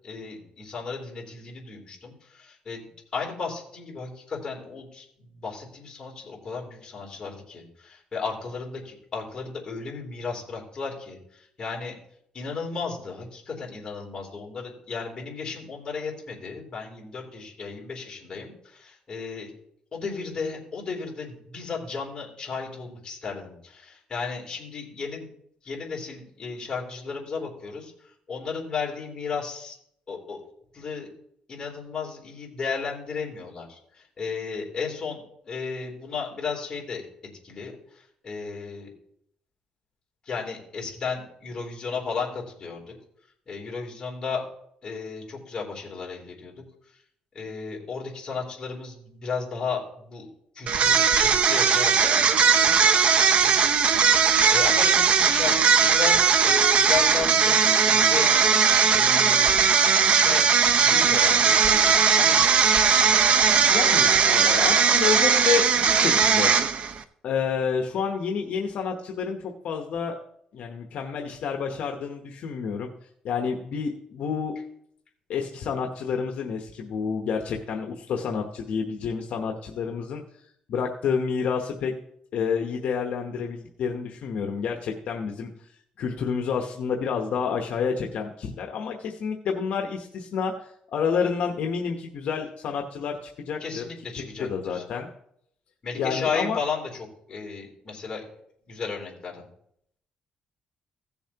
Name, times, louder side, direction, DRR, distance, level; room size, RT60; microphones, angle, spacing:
voice 1, 0.0-11.9 12.3-19.5 19.9-25.3 25.6-29.8 30.1-30.4 30.7-31.1 31.5-35.2 35.4-37.1 37.4-38.9 40.2-43.0 43.5-44.4 44.8-46.5 47.3-50.3 50.5-58.5 58.9-59.5 60.1-60.5 60.8-62.8 93.6-94.8 95.8-98.2 98.7-99.4, left 5 dB, 35° left, -2 dB, 3.2 m, -34 dB
sound 1, 50.7-67.0, right 6 dB, 55° right, 0.7 m, -19 dB
voice 2, 63.5-66.5 67.2-70.2 70.5-72.9 73.2-74.5 75.3-80.2 80.7-81.9 82.3-85.5 86.0-93.8 94.1-95.1 95.9-96.6, left 6 dB, 65° left, 3 dB, 1.0 m, -29 dB
16.5 x 7.0 x 2.9 m, 0.69 s
cardioid pair, 125°, 3 cm